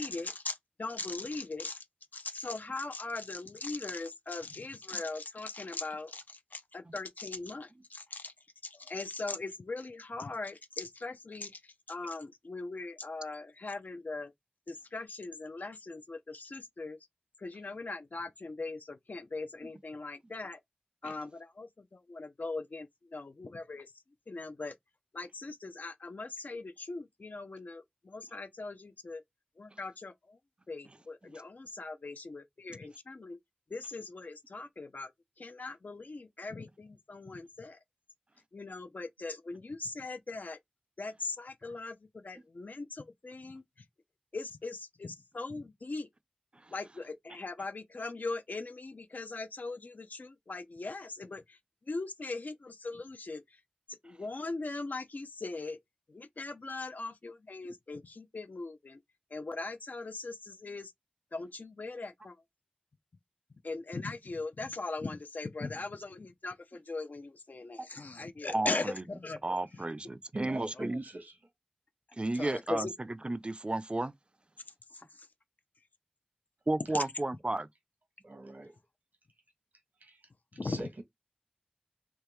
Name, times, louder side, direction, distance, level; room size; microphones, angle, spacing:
voice 1, 0.0-1.8 2.1-8.3 8.6-14.3 14.7-17.0 17.4-20.6 21.0-23.9 24.3-24.7 25.1-29.2 29.6-30.4 30.7-33.4 33.7-35.1 35.4-37.8 38.5-40.6 41.0-43.6 44.3-46.1 46.7-51.6 51.9-53.6 53.9-55.8 56.1-59.0 59.3-60.9 61.3-62.4 63.6-69.6 70.8-71.0 72.3-72.9 74.9-75.3 76.9-77.0 80.5-80.9, left 3 dB, 85° left, 0.5 m, -40 dB
voice 2, 68.5-68.9 69.4-71.0 72.2-72.9 73.2-74.1 76.7-77.7, right 2 dB, 35° right, 0.4 m, -32 dB
voice 3, 70.3-71.3 78.2-78.7 80.0-80.2 80.6-81.0, right 2 dB, 85° right, 1.2 m, -41 dB
3.6 x 2.8 x 3.0 m
wide cardioid pair, 55°, 3 cm